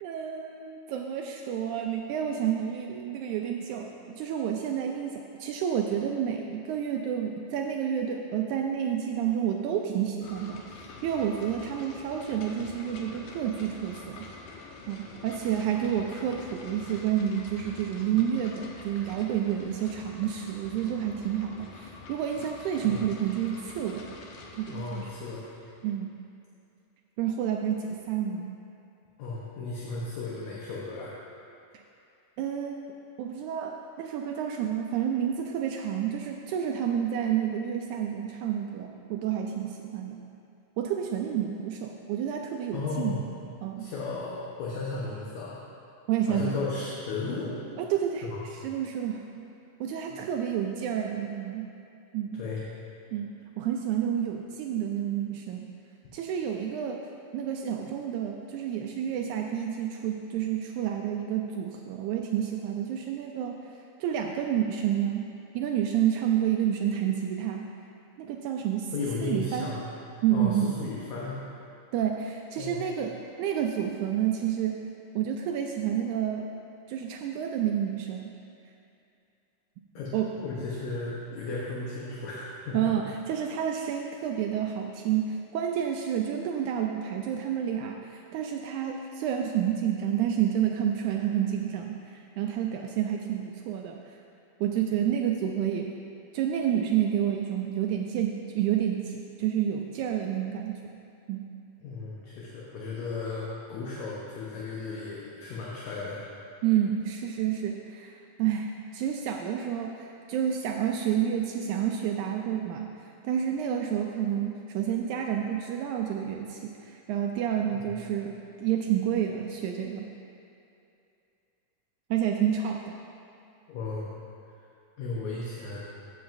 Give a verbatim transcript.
嗯，怎么说？你让我想想，因为那个有点久了。就是我现在印象其实我觉得每一个乐队在那个乐队呃，在那一季当中我都挺喜欢的。因为我觉得他们挑选的这些乐队都各具特色。嗯，而且还给我科普了一些关于就是这种音乐的，就是摇滚乐的一些常识，我觉得都还挺好的。如果印象最深刻的可能就是刺猬，特别喜欢。哦，刺猬。嗯。不是后来不是解散了吗？哦，你喜欢刺猬的哪首歌啊？嗯，我不知道那首歌叫什么，反正名字特别长，就是就是他们在那个月下里面唱的歌，我都还挺喜欢的。我特别喜欢那个女鼓手，我觉得她特别有劲。哦，嗯。叫我想想名字啊，我也想想。好像叫实录，啊，对对对，是吗？是的是的，我觉得她特别有劲儿的那种。嗯。对。嗯，我很喜欢那种有劲的那种女生。其实有一个那个小众的，就是也是月下第一季出就是出来的一个组合，我也挺喜欢的。就是那个就两个女生，一个女生唱歌，一个女生弹吉他，那个叫什么思思我有印雨帆。象。哦，思思嗯嗯。雨帆。对，其实那哦。个那个组合呢，其实我就特别喜欢那个就是唱歌的那个女生。呃，我哦。其实有点分不清楚。嗯，就是她的声音特别地好听，关键是就那么大舞台就他们俩，但是她虽然很紧张，但是你真的看不出来她很紧张，然后她的表现还挺不错的。我就觉得那个组合也就那个女生也给我一种有点劲有点劲就是有劲儿的那种感觉。嗯。嗯，确实，我觉得鼓手就是在乐队里也是蛮帅的。嗯，是是是。唉，其实小的时候就想要学乐器，想要学打鼓嘛。但是那个时候可能首先家长不知道这个乐器，然后第二呢就是也挺贵的，学这个。而且挺吵的。哦，因为我以前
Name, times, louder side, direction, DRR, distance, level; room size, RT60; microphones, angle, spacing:
voice 1, 0.0-14.3 14.9-24.1 24.6-25.1 25.8-26.1 27.2-28.5 32.4-32.9 33.2-40.2 40.8-43.2 43.6-43.9 46.1-46.5 47.8-48.3 48.6-49.5 49.8-51.7 52.1-52.4 53.1-55.7 56.1-57.0 57.3-63.7 64.0-65.3 65.5-67.7 68.2-69.7 70.2-70.7 71.9-74.9 75.1-76.5 76.9-78.4 80.1-80.3 82.7-94.2 94.6-95.9 96.3-101.0 101.3-101.5 106.6-120.1 122.1-122.9, right 9 dB, 85° right, 2 dB, 1.7 m, -29 dB
sound 1, 10.2-25.9, left 4 dB, 85° left, 2.4 m, -46 dB
voice 2, 24.7-25.5 29.2-31.2 42.7-43.2 43.8-45.6 46.3-47.6 48.2-48.4 50.1-50.2 52.3-52.6 68.9-69.8 70.3-71.5 72.6-72.8 80.0-82.9 101.8-106.2 117.7-118.0 123.7-124.1 125.0-125.8, left 3 dB, 65° left, -5 dB, 2.1 m, -35 dB
14.5 x 7.7 x 2.6 m, 2.6 s
omnidirectional pair, 3.9 m